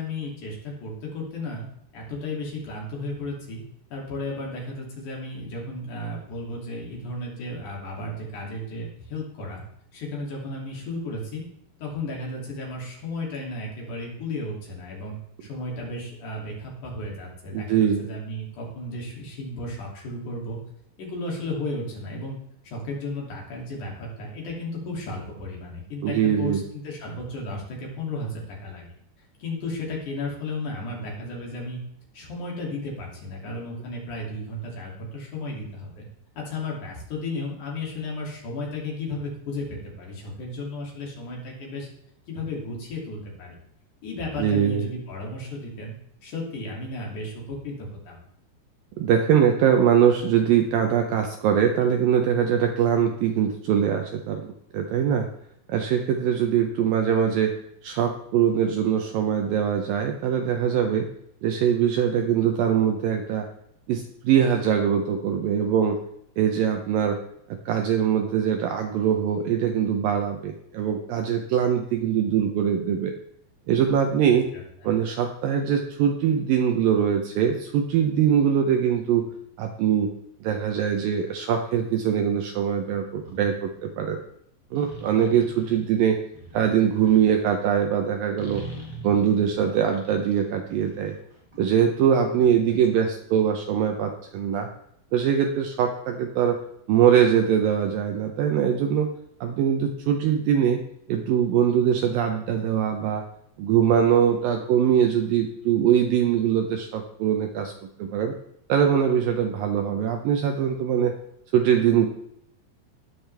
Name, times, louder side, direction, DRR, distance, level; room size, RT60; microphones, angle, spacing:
voice 1, 0.0-1.7 1.9-3.6 3.9-9.6 9.9-11.4 11.8-20.6 21.0-22.4 22.6-28.9 29.2-31.8 32.1-36.1 36.4-41.9 42.3-43.5 44.0-45.9 46.2-48.2 74.5-74.9, left 2 dB, 50° left, -2 dB, 3.8 m, -34 dB
voice 2, 17.5-18.0 26.0-26.6 44.4-44.9 49.0-54.5 54.7-55.3 55.7-57.5 57.8-61.1 61.4-63.5 63.9-66.0 66.4-67.2 67.5-73.1 73.7-74.5 74.8-79.3 79.6-80.1 80.4-84.2 84.7-86.2 86.5-88.6 89.0-91.2 91.6-94.7 95.1-96.6 96.9-99.1 99.4-100.8 101.1-103.2 103.6-107.7 108.0-108.3 108.7-111.1 111.5-112.1, right 8 dB, 80° right, 5 dB, 2.1 m, -22 dB
sound 1, 82.8-83.5 84.7-87.5 88.4-91.6, right 2 dB, 20° right, 0.8 m, -42 dB
18.5 x 7.4 x 3.4 m, 0.74 s
omnidirectional pair, 5.0 m